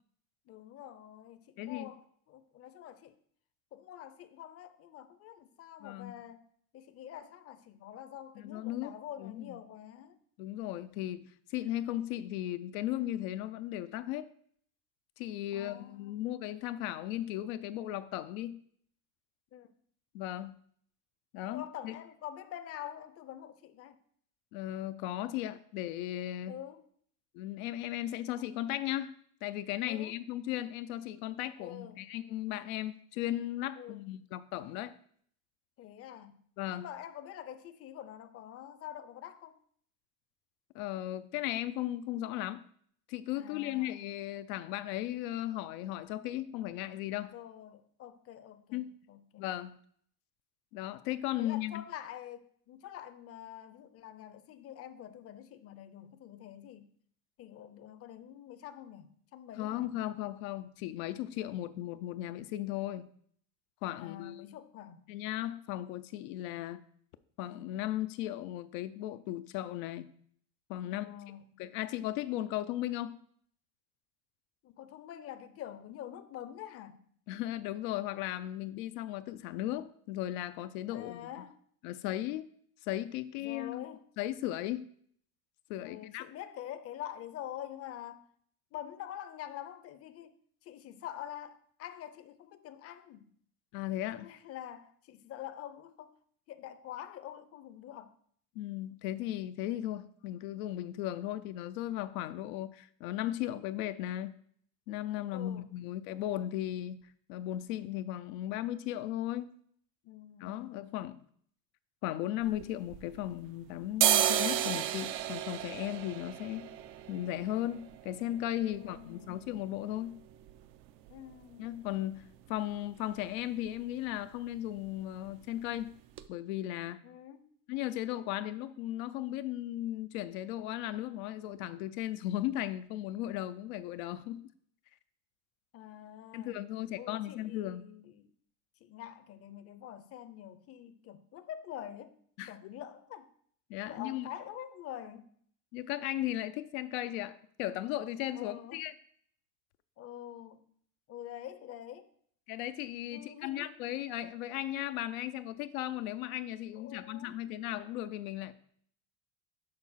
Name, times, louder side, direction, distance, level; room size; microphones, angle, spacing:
voice 1, 0.5-3.1 3.7-6.4 6.7-10.2 15.5-16.2 19.5-19.7 21.5-24.0 26.5-26.9 29.9-30.2 31.6-32.0 33.8-34.0 35.8-36.4 36.7-39.6 43.3-44.0 47.3-49.4 51.4-56.9 57.4-59.9 64.0-65.1 70.8-71.6 74.6-77.0 80.9-81.6 83.4-84.0 85.8-88.3 88.7-90.4 90.6-93.3 94.1-96.1 96.5-98.1 105.3-105.7 110.0-110.8 118.7-119.4 121.1-121.9 127.0-127.5 135.7-136.6 137.0-138.3 138.8-142.2 142.5-143.3 143.8-145.3 148.3-148.8 150.0-150.6 151.1-152.1 153.1-153.8 156.8-157.4, left 11 dB, 35° left, 0.6 m, -46 dB
voice 2, 1.6-1.9 5.8-6.1 8.4-8.9 9.2-9.6 10.4-14.3 15.2-18.6 20.1-20.6 21.3-22.0 24.5-26.5 27.3-29.1 29.4-35.0 36.6-36.8 40.7-42.6 43.1-47.3 48.7-48.9 49.4-49.8 50.7-51.8 59.6-63.1 63.8-64.5 65.1-66.8 67.4-70.1 70.7-71.1 71.6-73.2 77.3-81.3 81.8-82.5 82.8-83.9 84.2-84.9 85.7-86.3 93.7-94.3 98.6-104.4 104.9-107.0 107.3-109.5 110.4-111.2 112.0-116.7 117.1-120.2 121.6-125.9 126.3-127.0 127.7-134.4 136.3-137.8 142.4-142.6 143.7-144.3 145.7-148.9 152.5-158.5, left 14 dB, 85° left, 0.5 m, -36 dB
sound 1, 112.4-113.5 113.8-121.5 121.8-121.9 122.2-122.8 123.1-123.3 123.6-123.8 124.1-124.8 125.1-125.3 125.8-125.9 126.2-126.3, right 12 dB, 70° right, 0.6 m, -33 dB
6.7 x 4.0 x 5.7 m
supercardioid pair, 115°, 41 cm